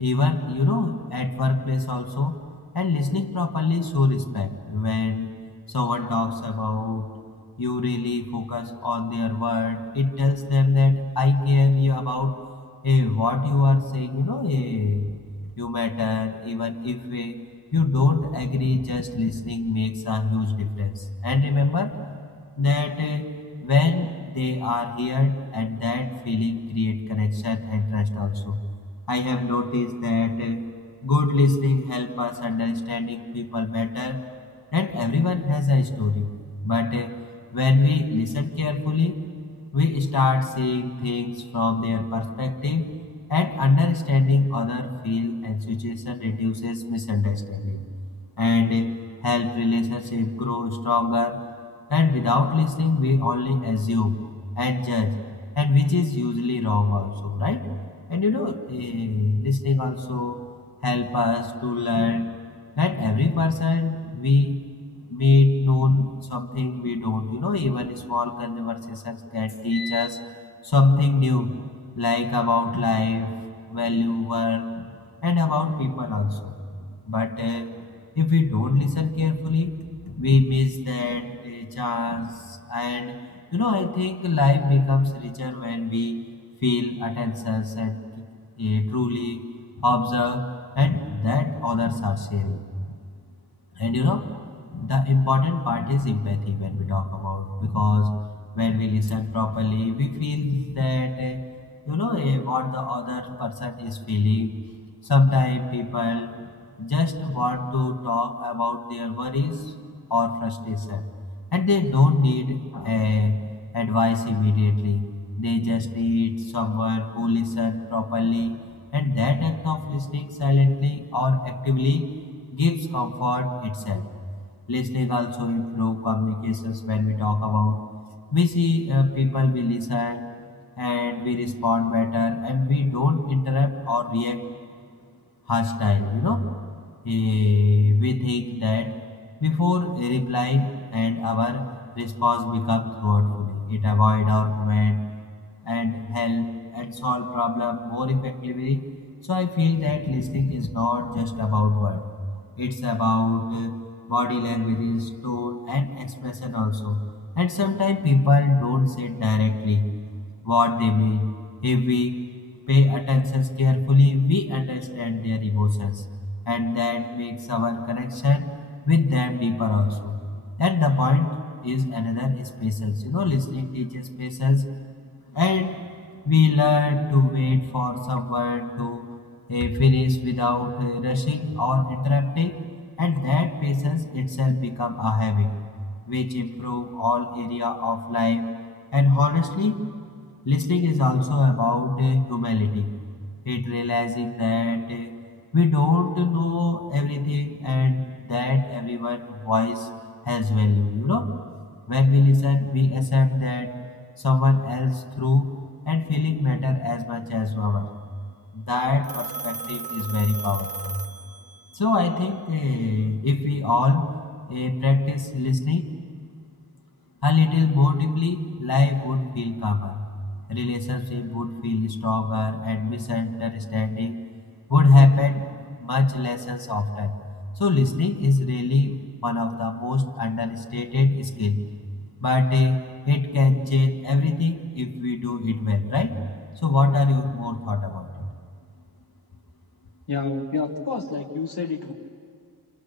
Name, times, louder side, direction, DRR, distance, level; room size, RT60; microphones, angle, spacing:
voice 1, 0.0-2.4 2.7-5.3 5.7-7.1 7.6-12.4 12.8-15.1 15.6-17.4 17.7-22.0 22.6-23.3 23.6-28.6 29.1-30.6 31.0-34.2 34.7-36.4 36.6-37.1 37.5-39.2 39.7-42.9 43.3-47.8 48.4-48.9 49.2-51.5 51.9-54.2 54.6-55.2 55.6-57.7 58.1-60.4 60.8-62.3 62.8-64.6 65.1-70.3 70.6-71.5 71.9-73.3 73.7-74.9 75.2-76.6 77.1-77.8 78.1-79.7 80.0-83.2 83.5-86.2 86.6-88.0 88.6-89.4 89.8-93.0 93.7-94.3 94.7-98.2 98.5-101.4 101.9-104.6 105.1-106.3 106.8-109.7 110.1-111.1 111.5-113.4 113.7-115.1 115.4-118.6 118.9-122.1 122.5-124.1 124.7-127.8 128.3-130.3 130.8-134.4 135.5-136.5 137.0-138.9 139.4-145.0 145.6-148.9 149.2-152.1 152.6-153.8 154.1-157.0 157.3-159.9 160.4-161.3 161.6-162.2 162.7-166.0 166.5-168.6 168.8-170.2 170.6-174.7 175.3-175.9 176.2-179.0 179.5-182.5 183.0-185.6 186.1-188.5 188.9-189.8 190.4-193.0 193.4-195.1 195.5-199.9 200.2-201.3 201.9-203.8 204.2-205.5 205.9-207.9 208.5-210.9 211.7-214.1 214.5-215.9 217.2-220.0 220.5-224.2 224.7-227.2 227.6-231.6 232.2-232.8 233.0-236.2 236.6-238.2, left 3 dB, 65° left, 3 dB, 1.6 m, -23 dB
Telephone, 209.0-211.8, right 3 dB, 65° right, 1.1 m, -34 dB
voice 2, 240.1-241.9, left 4 dB, 90° left, 2 dB, 1.5 m, -28 dB
28.5 x 27.5 x 6.7 m, 2.1 s
wide cardioid pair, 45°, 39 cm